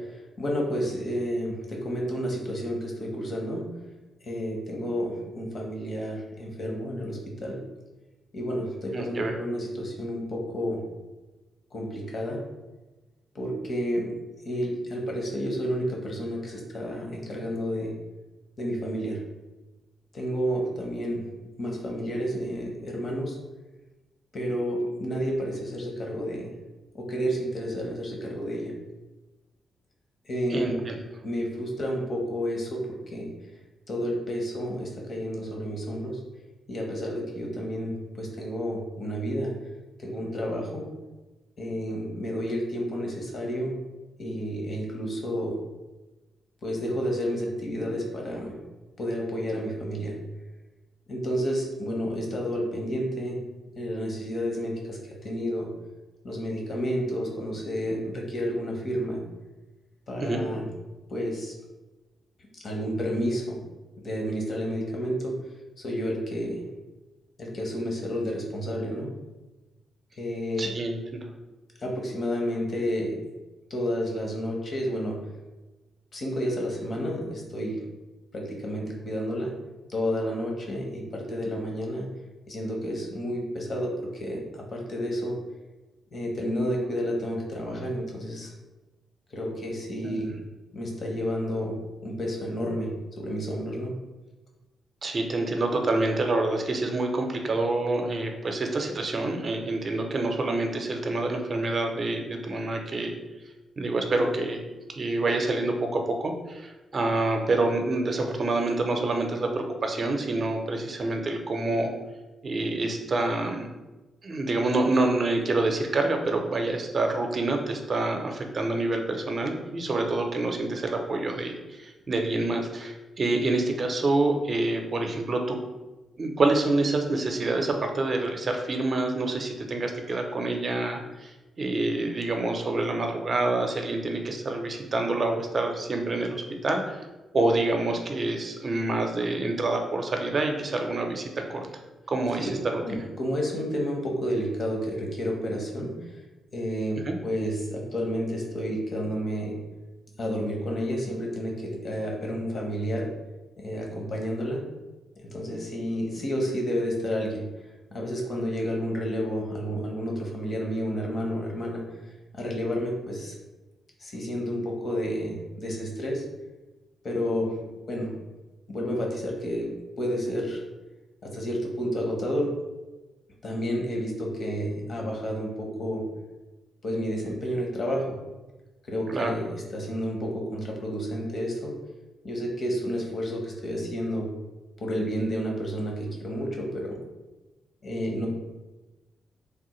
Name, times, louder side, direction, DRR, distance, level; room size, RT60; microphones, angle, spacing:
voice 1, 0.0-3.7 4.2-7.6 8.3-10.8 11.7-12.4 13.3-14.2 14.4-17.9 18.6-19.2 20.1-21.3 21.6-23.4 24.3-26.5 26.9-28.7 30.2-30.8 31.2-33.3 33.9-36.2 36.7-39.6 40.0-40.9 41.6-43.8 44.2-45.6 46.6-48.6 49.0-50.2 51.1-53.4 53.8-55.7 56.2-59.2 60.1-60.7 61.1-61.5 62.6-63.6 64.0-66.7 67.4-69.1 70.2-70.7 71.8-73.2 73.7-75.2 76.1-77.8 78.3-79.6 79.9-82.1 82.5-85.4 86.1-88.5 89.3-90.4 90.7-93.9 142.4-142.6 142.8-146.2 146.5-149.6 150.2-153.1 153.6-154.6 155.2-157.4 157.9-161.8 162.3-163.3 164.0-166.2 167.0-167.6 167.9-168.1 168.7-170.6 171.2-172.5 173.4-176.1 176.8-178.2 178.8-181.7 182.2-184.3 184.8-187.0 187.8-188.3, equal, 50° left, 0 dB, 0.9 m, -30 dB
voice 2, 8.9-9.3 30.5-31.0 60.2-60.4 70.6-71.2 90.0-90.2 95.0-103.1 103.8-104.6 105.0-111.9 112.4-113.7 114.2-125.6 126.2-131.3 131.6-137.0 137.3-141.7 142.1-142.8 147.0-147.1 179.1-179.3, right 2 dB, 45° right, 4 dB, 0.5 m, -27 dB
3.3 x 2.1 x 3.1 m, 1.1 s
cardioid pair, 70°, 0 cm